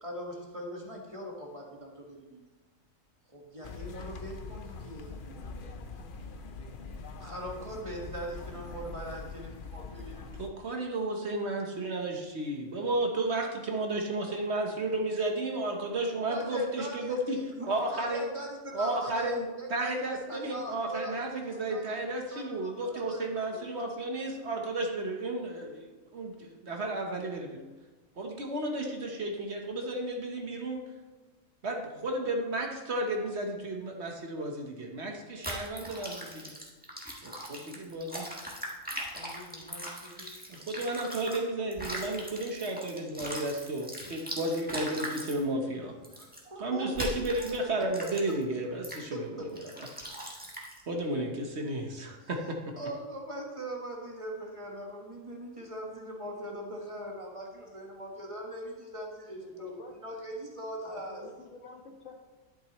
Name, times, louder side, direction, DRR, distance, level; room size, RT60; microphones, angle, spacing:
voice 1, 0.0-2.4 3.3-5.2 7.2-10.6 16.3-21.8 22.3-23.6 39.1-40.6 46.1-47.0 47.4-48.4 49.1-49.5 52.2-52.5 52.8-61.2, right 1 dB, 25° right, -1 dB, 1.5 m, -41 dB
sound 1, 3.6-10.5, left 4 dB, 50° left, 0.8 m, -43 dB
voice 2, 10.4-17.4 17.7-18.2 18.7-19.4 19.7-25.9 26.1-27.6 28.2-30.8 31.6-36.5 37.2-38.3 40.5-45.9 46.6-49.5 50.9-52.6, right 2 dB, 55° right, 2 dB, 1.4 m, -33 dB
sound 2, 35.4-41.4 41.7-45.4 46.0-46.4 46.9-47.6 47.9-48.4 48.8-49.0 49.6-50.8, equal, 5° right, 1.4 m, -40 dB
voice 3, 59.4-59.9 60.8-62.1, left 3 dB, 70° left, 2 dB, 1.6 m, -48 dB
10.5 x 8.9 x 3.1 m, 1.2 s
omnidirectional pair, 1.4 m